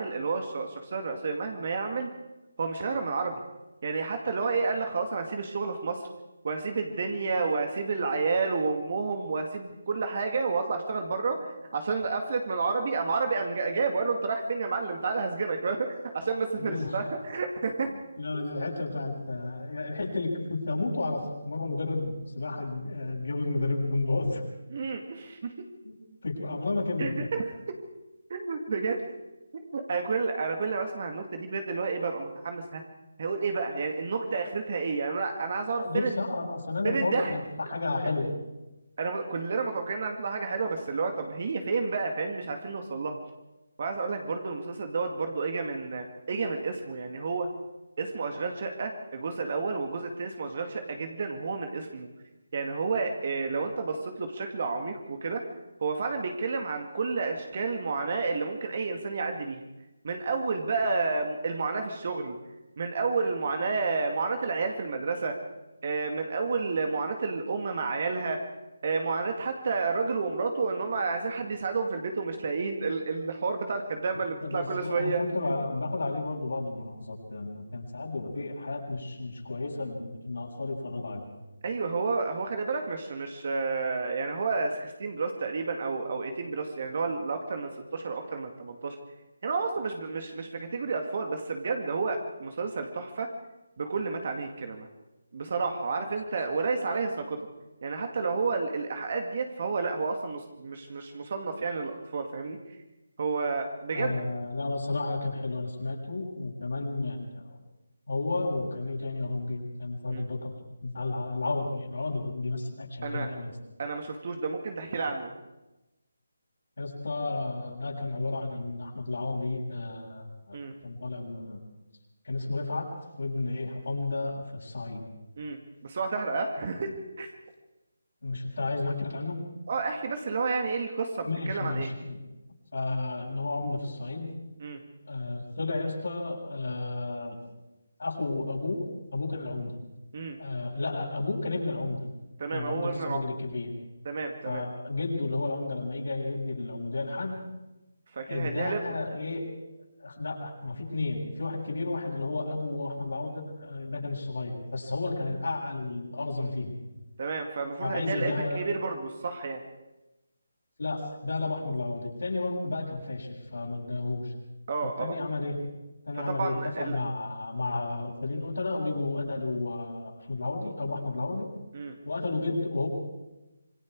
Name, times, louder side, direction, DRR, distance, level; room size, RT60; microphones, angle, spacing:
voice 1, 0.0-2.1 2.6-3.4 3.8-6.0 6.4-17.9 24.7-25.5 27.0-27.7 28.3-29.0 29.5-32.8 33.2-36.1 36.8-37.3 39.0-43.2 43.8-47.5 48.0-52.1 52.5-55.4 55.8-59.6 60.0-62.4 62.8-65.4 65.8-68.4 68.8-75.2 81.6-89.0 89.4-93.3 93.8-94.9 95.3-97.4 97.8-102.6 103.2-104.2 110.1-110.2 113.0-113.3 113.8-115.3 120.5-120.7 125.4-125.6 125.8-126.9 127.2-127.3 129.7-131.9 134.6-134.8 140.1-140.4 142.4-143.2 144.0-144.6 148.1-148.8 157.2-159.6 164.7-165.2 166.3-167.0 171.7-172.0, right 4 dB, 50° right, 4 dB, 2.3 m, -30 dB
voice 2, 16.6-17.0 18.2-24.4 25.8-26.0 26.2-27.3 35.7-38.3 74.4-81.2 103.9-107.4 108.1-110.6 110.8-113.5 116.8-120.6 120.8-121.6 122.2-125.1 128.2-129.4 131.3-132.2 132.7-134.3 135.1-137.4 138.0-138.9 139.1-139.8 140.4-142.0 142.5-143.7 144.4-147.4 148.3-149.4 150.0-156.8 157.8-158.6 160.8-164.3 165.0-165.5 166.1-171.5 172.1-172.9, left 2 dB, 70° left, -2 dB, 7.2 m, -32 dB
26.5 x 21.5 x 4.9 m, 1.0 s
figure-of-eight pair, 160°, 0 cm